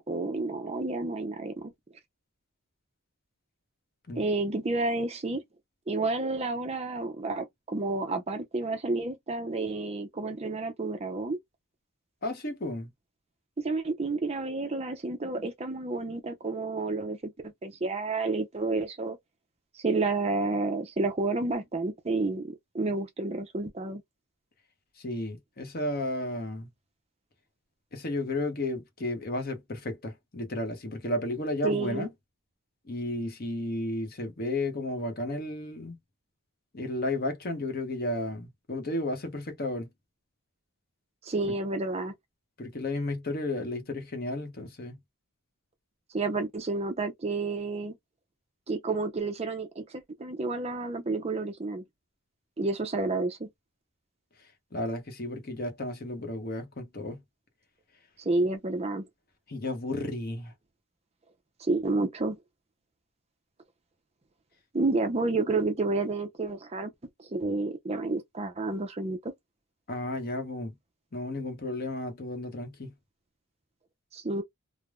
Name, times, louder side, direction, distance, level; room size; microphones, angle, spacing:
voice 1, 0.0-1.7 4.2-5.4 5.9-11.4 13.6-19.2 19.8-24.0 31.6-32.1 41.2-42.1 46.1-47.9 48.7-51.8 52.6-53.5 58.2-59.1 61.6-62.4 64.7-66.9 67.3-69.3 74.1-74.4, right 3 dB, 30° right, 0.5 m, -30 dB
voice 2, 12.2-12.9 25.0-26.7 27.9-32.1 32.9-36.0 36.7-39.9 41.4-41.5 42.6-45.0 54.7-57.2 59.5-60.5 69.9-70.7 71.1-72.9, left 1 dB, 45° left, 0.8 m, -33 dB
3.3 x 2.1 x 2.2 m
head